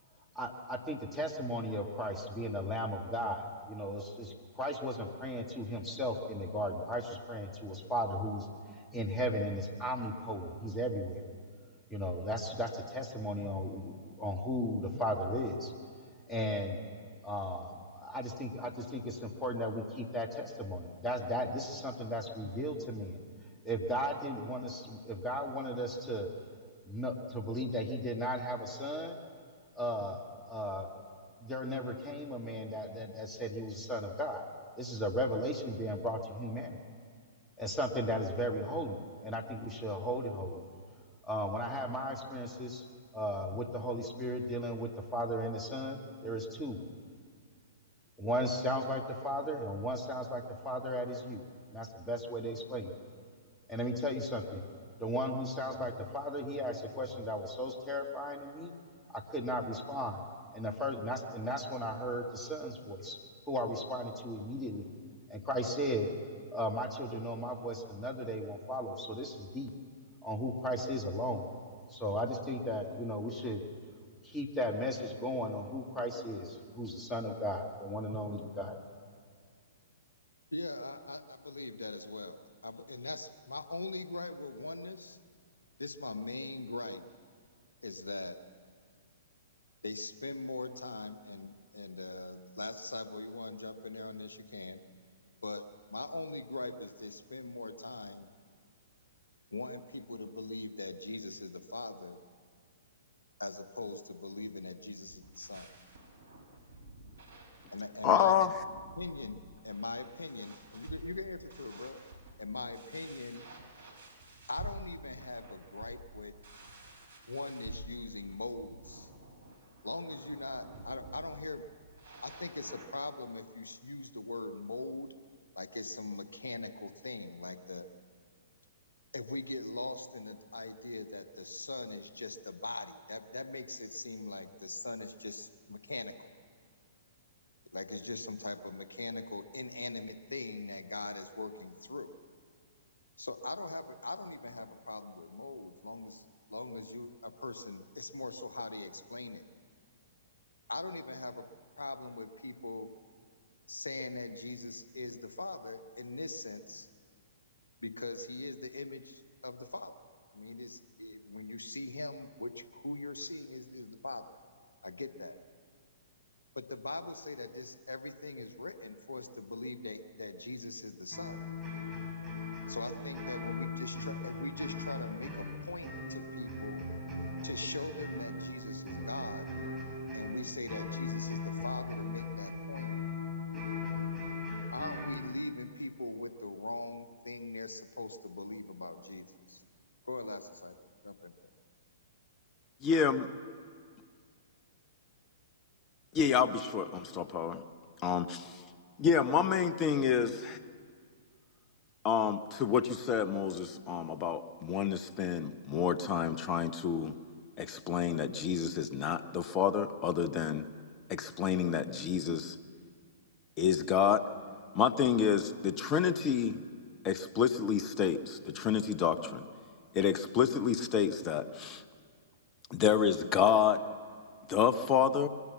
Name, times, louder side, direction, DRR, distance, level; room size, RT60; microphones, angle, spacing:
voice 1, 0.4-8.5 8.9-11.3 11.9-15.7 16.3-16.8 17.2-23.2 23.6-26.3 26.8-29.2 29.8-30.9 31.4-34.4 34.8-36.8 37.6-40.6 41.2-42.9 43.1-46.8 48.2-51.4 51.7-52.9 53.7-54.6 55.0-58.7 59.1-60.2 60.5-63.2 63.5-64.9 65.3-66.2 66.5-69.7 70.2-71.4 71.9-73.7 74.2-78.7, equal, 10° left, 2 dB, 2.1 m, -36 dB
voice 2, 80.5-85.2 85.8-87.1 87.8-88.4 89.8-94.8 95.4-98.3 99.5-102.2 103.4-105.7 107.7-108.3 109.0-112.0 112.4-113.4 114.5-116.3 117.3-119.1 119.8-121.6 122.2-125.1 125.5-127.9 129.1-136.3 137.7-142.1 143.2-149.4 150.7-151.5 151.8-152.9 153.7-156.9 157.8-159.9 160.3-164.4 164.8-165.4 166.6-171.4 172.7-176.8 177.4-179.5 180.1-182.9 184.7-189.6 190.0-190.8 191.0-191.4, left 2 dB, 75° left, 12 dB, 0.9 m, -41 dB
sound 1, 105.0-122.9, right 1 dB, 70° right, 3.5 m, -50 dB
voice 3, 108.0-108.5 192.8-193.2 196.1-197.6 198.0-198.6 199.0-200.6 202.0-207.1 207.6-210.6 211.1-212.6 213.6-214.2 214.7-216.6 217.0-219.4 219.9-221.8 222.7-223.8 224.5-225.3, left 8 dB, 25° left, 13 dB, 0.9 m, -29 dB
sound 2, 171.1-185.2, left 3 dB, 10° right, 6.6 m, -39 dB
23.5 x 16.5 x 7.2 m, 2.1 s
figure-of-eight pair, 115°, 0 cm